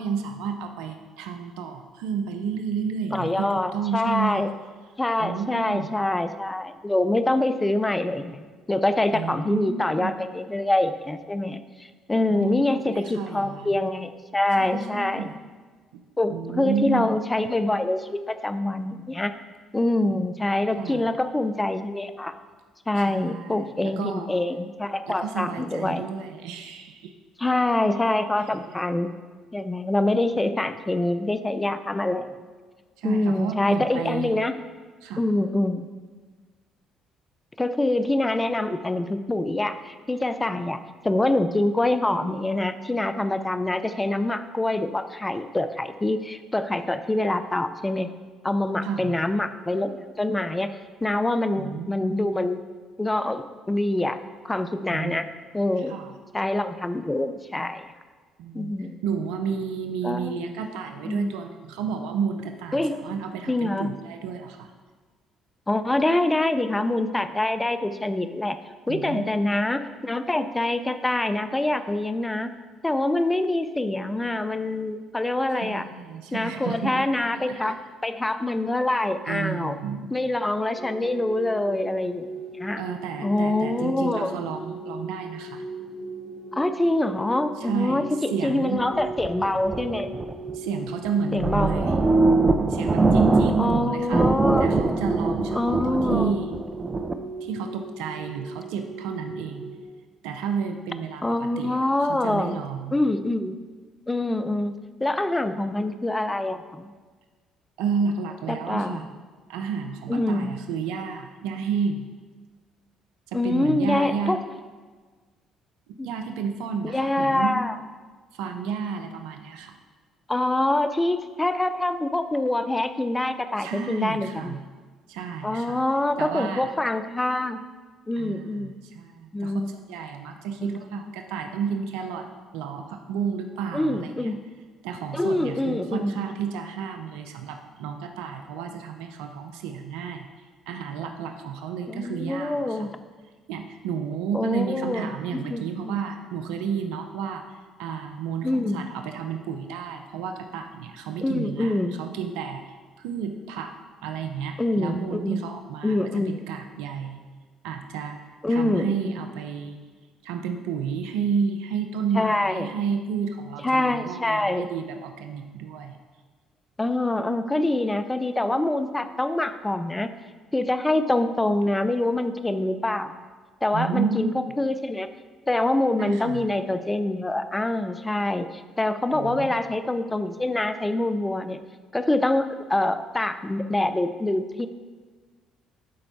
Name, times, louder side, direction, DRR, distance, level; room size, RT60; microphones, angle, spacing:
voice 1, 0.0-4.5 5.2-6.0 9.1-10.2 12.3-13.9 14.6-15.4 15.9-16.0 16.3-17.2 20.8-21.1 23.0-24.3 25.1-27.1 33.0-34.4 35.0-35.2 48.8-49.2 51.5-51.9 54.9-55.2 55.8-56.1 58.4-58.7 59.0-64.7 68.9-69.3 75.5-77.0 77.3-77.7 79.3-80.1 82.8-85.6 87.6-88.8 90.5-91.9 92.7-94.2 94.6-96.6 97.4-99.7 100.2-103.0 107.8-109.1 109.5-112.1 113.3-114.4 116.0-117.6 118.3-119.8 123.6-124.6 125.1-125.8 126.2-126.7 128.2-132.3 132.5-134.3 134.8-140.3 140.7-142.9 143.5-153.7 154.0-156.0 156.3-157.2 157.6-158.2 158.5-159.8 160.2-166.0 173.7-174.3 176.0-176.4 179.1-179.6, right 6 dB, 80° right, 6 dB, 0.6 m, -31 dB
voice 2, 3.1-4.5 5.0-8.4 8.7-15.3 16.2-19.3 19.7-22.3 22.9-26.0 27.4-29.1 29.5-32.3 33.0-34.5 35.2-35.9 37.6-48.1 48.4-50.7 51.0-52.6 53.0-54.2 54.4-55.3 55.5-56.0 56.3-57.9 58.5-59.0 60.0-60.4 61.1-61.3 62.7-63.2 63.5-63.9 65.7-68.6 68.9-72.5 72.8-75.9 76.3-77.8 78.0-79.7 80.1-82.3 82.6-82.8 83.2-84.4 86.5-90.1 91.3-91.9 93.6-94.7 95.5-96.3 101.2-102.6 102.9-103.6 104.1-104.7 105.0-106.9 108.5-109.0 110.1-110.6 113.3-114.4 116.0-116.1 116.9-117.8 120.3-124.6 125.4-127.6 128.1-128.8 129.3-129.7 130.6-130.7 133.7-134.4 135.1-136.2 141.9-143.0 144.3-146.0 148.4-148.8 151.2-152.0 154.6-155.4 155.8-156.3 158.4-159.1 162.2-162.7 163.6-164.7 166.8-170.1 170.5-173.1 173.6-175.1 175.5-181.6 181.9-184.7, left 2 dB, 15° left, 10 dB, 0.6 m, -25 dB
sound 1, 80.8-99.8, right 2 dB, 60° right, 1.2 m, -38 dB
sound 2, 88.8-90.6 91.1-91.2 91.4-93.8 94.1-97.1, right 3 dB, 30° right, 0.7 m, -22 dB
11.5 x 4.4 x 4.1 m, 1.5 s
hypercardioid pair, 60°, 0 cm